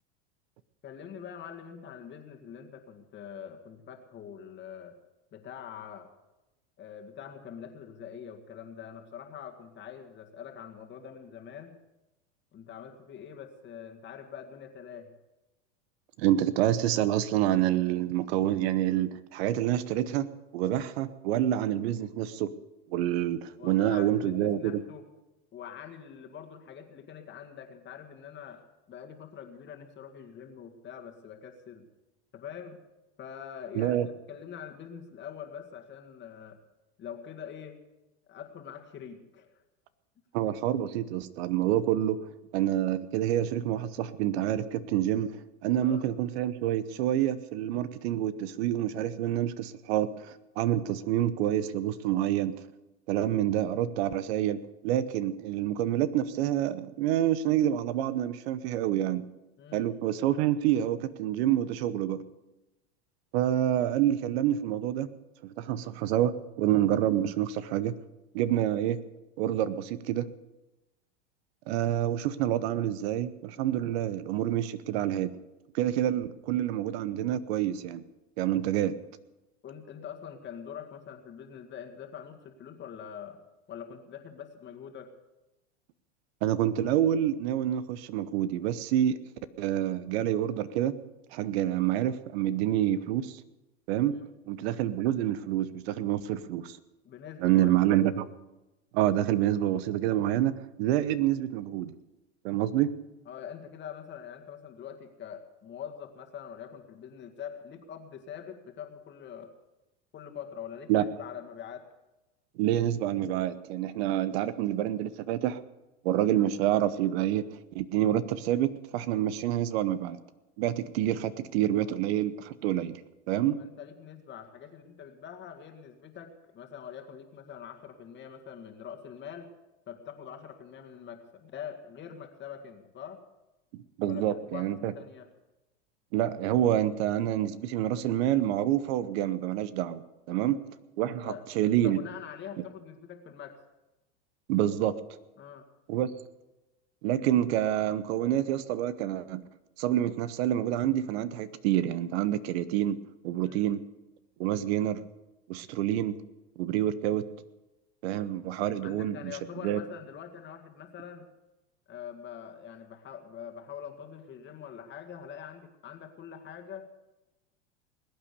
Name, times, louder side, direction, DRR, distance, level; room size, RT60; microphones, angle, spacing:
voice 1, 0.8-5.0 5.3-6.1 6.8-11.8 12.5-15.1 23.6-25.0 25.5-28.6 28.9-31.9 32.3-32.8 33.2-36.6 37.0-37.8 38.3-39.6 45.8-46.1 59.6-59.9 79.6-83.4 83.7-85.1 94.1-94.3 97.0-97.9 103.3-109.5 110.1-111.9 121.8-121.9 123.6-129.5 129.9-133.2 134.1-135.3 140.3-140.6 141.2-143.6 145.4-145.7 153.4-153.7 158.8-161.3 161.9-167.0, left 8 dB, 30° left, 5 dB, 2.0 m, -44 dB
voice 2, 16.2-22.5 22.9-24.8 33.7-34.1 40.3-42.2 42.5-52.6 53.1-59.2 59.7-62.2 63.3-65.1 65.4-68.0 68.3-69.0 69.4-70.2 71.7-75.4 75.7-78.0 78.4-79.0 86.4-89.2 89.6-90.9 91.3-93.4 93.9-94.2 94.5-96.8 97.4-98.3 98.9-101.9 102.4-102.9 110.9-111.1 112.6-115.6 116.0-117.4 117.7-120.2 120.6-123.0 123.3-123.6 133.7-134.9 136.1-140.6 141.0-142.0 144.5-144.9 145.9-146.1 147.0-149.4 149.8-153.8 154.4-155.0 155.5-156.2 156.6-157.2 158.0-159.4 159.6-159.8, right 12 dB, 65° right, 15 dB, 0.9 m, -27 dB
21.0 x 8.8 x 6.9 m, 1.0 s
supercardioid pair, 120°, 34 cm